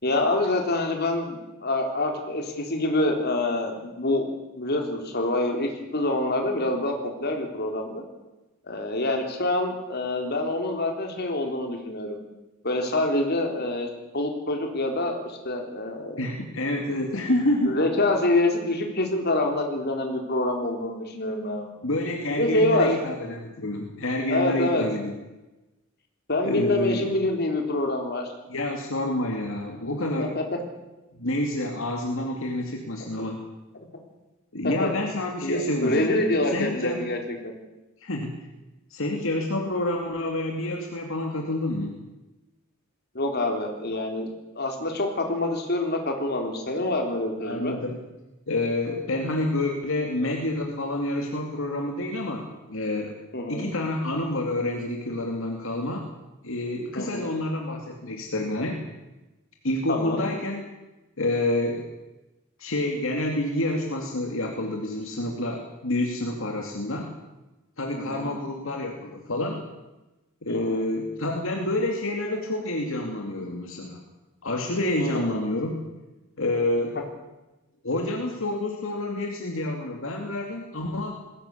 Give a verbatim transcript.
Ya abi zaten hani ben a- artık eskisi gibi e, bu biliyorsunuz Survivor ilk çıktığı zamanlarda biraz daha popüler bir programdı. E, yani şu an e, ben onun zaten şey olduğunu düşünüyorum. Böyle sadece e, çoluk çocuk ya da işte Evet, evet. e, zeka seviyesi düşük kesim tarafından izlenen bir program olduğunu düşünüyorum ben onun. Böyle Bir de şey ergenlere var. hitap eden bir program. Evet, Ergenlere hitap evet. ediyor. Ben bilmem eşim Ee, bilir diye bir program var. Ya sorma ya. O kadar, neyse, ağzımdan o kelime çıkmasın ama. Ya ben sana bir şey Ya, rezil söyleyeceğim. ediyorlar Sen hiç, kendilerini gerçekten. sen hiç yarışma programına veya bir yarışmaya falan katıldın mı? Yok abi, yani aslında çok katılmak istiyorum da katılmadım. Senin var mı öyle bir tecrüben? Anladım. Ee, ben hani böyle medyada falan yarışma programı değil ama e, Hı iki hı. tane anım var öğrencilik yıllarımdan kalma. Ee, Hı kısaca hı. onlardan bahsetmek isterim yani. Tamam. İlkokuldayken e, şey genel bilgi yarışması yapıldı bizim sınıfla bir üst sınıf arasında. Tabii Hı karma hı. gruplar yapıldı falan. Hı hı. Ee, tabii ben böyle şeylerde çok heyecanlanıyorum mesela. Aşırı Hı. heyecanlanıyorum. Ee, Hocanın sorduğu soruların hepsinin cevabını ben verdim ama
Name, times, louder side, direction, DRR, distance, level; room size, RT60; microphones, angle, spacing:
voice 1, 0.0-4.3 4.6-6.9 7.2-8.0 8.7-12.2 12.6-16.2 17.6-21.7 22.4-22.9 24.3-24.8 26.3-28.3 30.2-30.4 34.8-34.9 35.4-37.6 43.1-44.3 44.6-47.8 53.3-53.7 56.9-57.3 59.9-60.3 67.9-68.4 70.5-70.8 75.0-75.4, left 2 dB, 50° left, 3 dB, 3.9 m, -26 dB
voice 2, 16.2-17.8 21.8-25.1 26.4-27.1 28.5-30.3 31.2-33.4 34.5-36.1 36.5-37.1 38.0-38.3 38.9-42.0 43.9-44.0 47.4-48.0 48.5-53.2 53.5-56.1 56.4-58.8 59.6-60.6 61.2-61.9 62.6-67.1 67.8-69.6 70.4-74.0 74.4-75.8 76.4-77.0 77.8-81.2, left 1 dB, 65° left, 2 dB, 2.6 m, -28 dB
20.5 x 17.0 x 8.5 m, 1.1 s
head